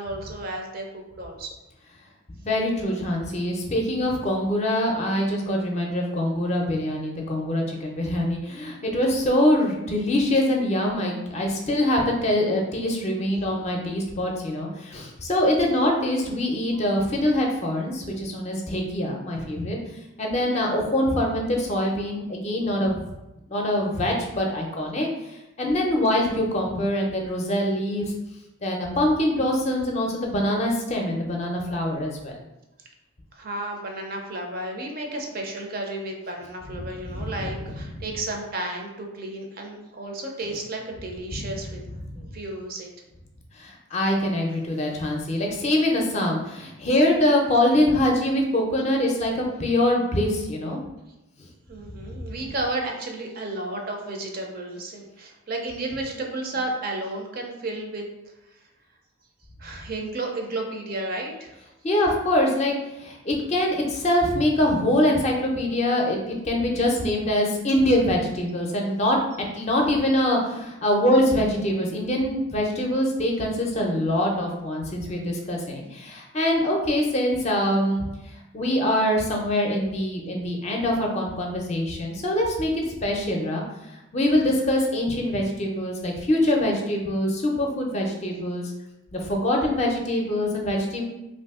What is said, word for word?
also as they cooked also. Very true, Chansi. Speaking of Gongura, I just got reminded of Gongura biryani, the Gongura chicken biryani. It was so r- delicious and yum. I, I still have the te- uh, taste remained on my taste buds, you know. So in the northeast, we eat uh, fiddlehead ferns, which is known as tekia, my favorite, and then uh, ohon fermented soybean, again not a not a veg but iconic, and then wild cucumber, and then roselle leaves, then the pumpkin blossoms, and also the banana stem and the banana flower as well. Ha, banana flower. We make a special curry with banana flower, you know, like take some time to clean and also taste like a delicious with if you use it. I can agree to that, Chansey. Like same in Assam. Here the koldil bhaji with coconut is like a pure bliss, you know. hmm We covered actually a lot of vegetables. In, like Indian vegetables are alone can fill with encyclo- encyclopedia, right? Yeah, of course. Like it can itself make a whole encyclopedia. It, it can be just named as Indian vegetables and not at not even a, a world's vegetables. Indian vegetables they consist a lot of ones since we're discussing. And okay, since um we are somewhere in the in the end of our con- conversation, so let's make it special, Ra. We will discuss ancient vegetables like future vegetables, superfood vegetables, the forgotten vegetables, and vegetables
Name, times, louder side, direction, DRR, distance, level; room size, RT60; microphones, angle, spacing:
voice 1, 0.0-1.5 33.3-41.8 42.2-42.9 51.7-58.0 59.6-61.7, right 2 dB, 45° right, 2 dB, 0.5 m, -32 dB
voice 2, 2.4-19.8 20.2-23.1 23.5-28.1 28.6-32.4 36.8-37.5 41.3-41.5 42.1-42.3 43.5-50.8 51.4-51.5 61.8-69.2 69.5-78.1 78.5-83.6 83.9-88.7 89.1-91.0, left 1 dB, 35° left, 0 dB, 0.5 m, -24 dB
2.6 x 2.5 x 3.5 m, 0.96 s
head